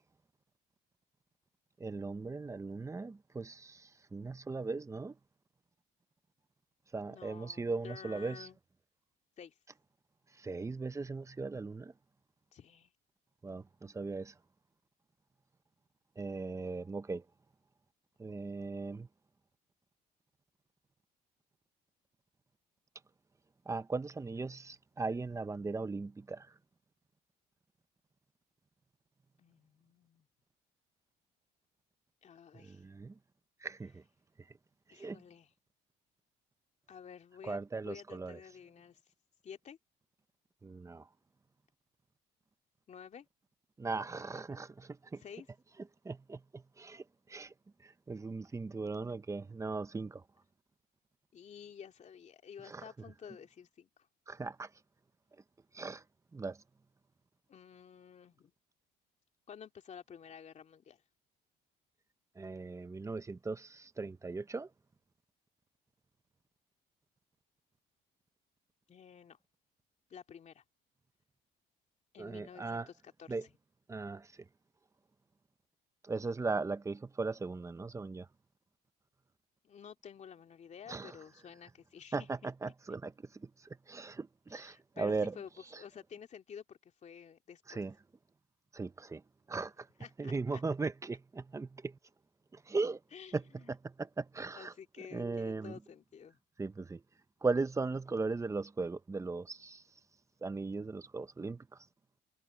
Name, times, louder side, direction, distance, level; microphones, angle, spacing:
voice 1, 1.8-5.2 6.9-8.5 10.3-11.9 13.4-14.3 16.2-17.2 18.2-19.1 23.7-26.5 32.5-33.2 33.6-34.0 34.9-35.2 37.4-38.4 40.6-41.1 43.8-45.2 46.0-47.5 47.8-50.2 52.7-52.8 54.3-54.7 55.7-56.0 56.3-56.6 62.4-64.7 72.2-72.9 73.3-73.5 73.9-74.4 76.0-78.3 80.9-81.1 82.1-85.3 87.7-87.9 88.7-89.2 89.5-89.9 90.2-92.0 92.5-93.0 93.3-94.7 95.1-95.8 96.6-97.0 97.4-99.8 100.4-101.9, right 3 dB, 15° right, 0.9 m, -38 dB
voice 2, 7.1-8.6 9.4-9.6 12.5-12.9 29.4-30.3 32.2-32.8 34.9-35.5 36.9-39.0 39.4-39.8 42.9-43.3 45.2-45.5 51.3-54.1 57.5-58.5 59.5-61.0 68.9-69.4 70.1-70.6 72.1-73.5 79.6-82.3 84.5-87.8 90.0-90.6 93.1-93.7 94.6-96.4, left 7 dB, 45° left, 2.6 m, -51 dB
cardioid pair, 110°, 17 cm